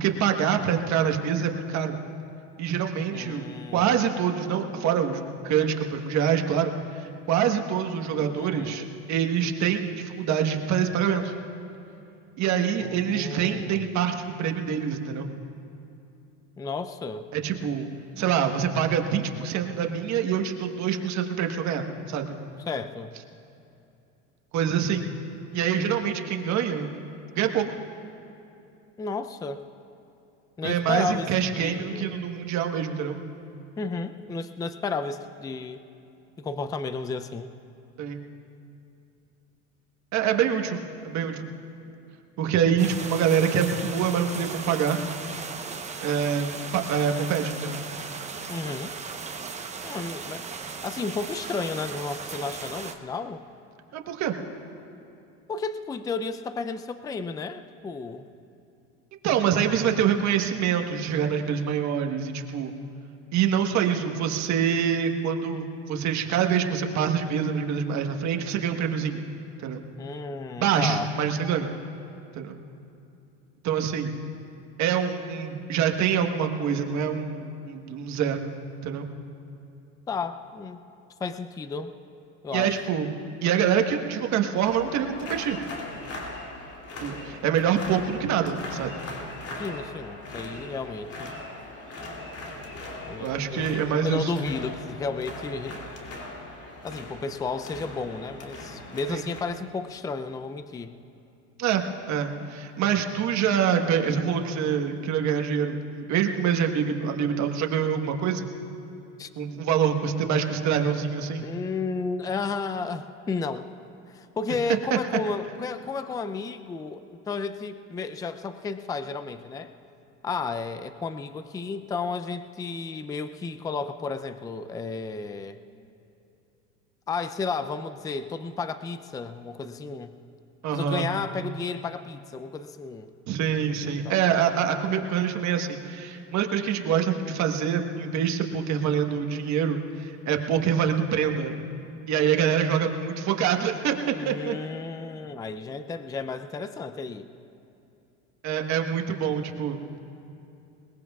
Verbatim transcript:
Porque pagar para entrar nas mesas é muito caro. E geralmente, quase todos, não, fora os grandes campeões mundiais, claro, quase todos os jogadores, eles têm dificuldade de fazer esse pagamento. E aí eles vendem parte do prêmio deles, entendeu? Nossa. É tipo, sei lá, você paga vinte por cento da minha e eu te dou dois por cento do prêmio pra eu ganhar, sabe? Certo. Coisas assim. E aí geralmente quem ganha, ganha pouco. Nossa. Não ganha mais em cash game do que no mundial mesmo, entendeu? Uhum. Não, não esperava esse tipo de, de comportamento, vamos dizer assim. Sim. É, é bem útil, é bem útil. Porque aí, tipo, uma galera que é muito boa, mas não tem como pagar, é, é, compete, entendeu? Uhum. Assim, um pouco estranho, né? Não sei lá, no final. É, por quê? Porque, tipo, em teoria você tá perdendo seu prêmio, né? Tipo... Então, mas aí você vai ter o reconhecimento de chegar nas mesas maiores e, tipo... E não só isso, você... Quando você... Cada vez que você passa de mesa nas mesas mais na frente, você ganha um prêmiozinho, entendeu? Hum, Baixo, tá. Mas você ganha, entendeu? Então, assim... É um... Já tem alguma coisa, não é um, um zero, entendeu? Tá, hum, faz sentido. Eu e acho. É, tipo... E a galera que, de qualquer forma, não teria como competir. É melhor pouco do que nada, sabe? Sim, sim. Isso aí, realmente... Eu acho que é mais... Eu não duvido que realmente... Assim, pro pessoal seja bom, né? Mas mesmo assim parece um pouco estranho, não vou mentir. É, é. Mas tu já ganha... Você falou que você queria ganhar dinheiro. Mesmo com medo de amigo, amigo e tal, tu já ganhou alguma coisa? Um, um valor mais considerávelzinho assim? Hum, uh, não. Porque como é com, como é com amigo, então a gente já sabe o que a gente faz geralmente, né? Ah, é, é com amigo aqui, então a gente meio que coloca, por exemplo, é... ah, sei lá, vamos dizer, todo mundo paga pizza, uma coisa assim. Uhum. Se eu ganhar, pega o dinheiro e paga pizza, uma coisa assim. Sim, sim. Então, é, a, a comida com a gente também é assim. Uma das coisas que a gente gosta de fazer, em vez de ser poker valendo dinheiro, é poker valendo prenda. E aí a galera joga muito focada. Hum, aí já é, já é mais interessante aí. É, é muito bom, tipo...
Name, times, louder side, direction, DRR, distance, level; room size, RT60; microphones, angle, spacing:
voice 1, 0.0-2.0 2.6-11.3 12.4-15.3 17.3-17.9 18.2-22.4 24.5-25.1 25.5-26.9 27.3-27.6 30.6-33.2 38.0-38.2 40.1-41.5 42.4-45.0 46.0-47.8 53.9-54.3 59.2-62.7 63.3-69.2 69.6-69.8 70.6-71.8 72.3-72.6 73.6-74.2 74.8-78.5 78.8-79.1 82.5-83.1 83.4-85.6 87.0-89.0 93.2-94.3 99.1-99.2 101.6-108.5 109.4-111.5 114.9-115.0 130.6-131.1 133.3-141.5 142.1-144.6 148.4-150.0, right 8 dB, 50° right, 4 dB, 1.3 m, -25 dB
voice 2, 3.1-3.9 8.4-8.9 12.8-13.9 16.6-17.3 22.7-23.1 29.0-29.6 30.6-31.3 31.5-32.1 33.8-35.8 36.4-37.5 48.5-48.9 49.8-50.5 50.8-53.4 55.5-58.3 70.0-71.1 80.1-80.8 81.2-81.9 82.4-82.8 89.5-91.3 93.1-93.6 94.0-95.8 96.8-100.9 109.2-109.3 111.4-113.7 114.1-119.7 120.2-125.6 127.1-130.2 130.7-133.1 133.8-134.2 144.1-147.3, left 4 dB, 10° left, 10 dB, 0.4 m, -33 dB
sound 1, 42.8-52.9, right 5 dB, 20° right, 0.9 m, -37 dB
sound 2, 84.6-99.4, left 2 dB, 40° left, 2.8 m, -40 dB
21.5 x 20.5 x 2.4 m, 2.7 s
supercardioid pair, 100°, 36 cm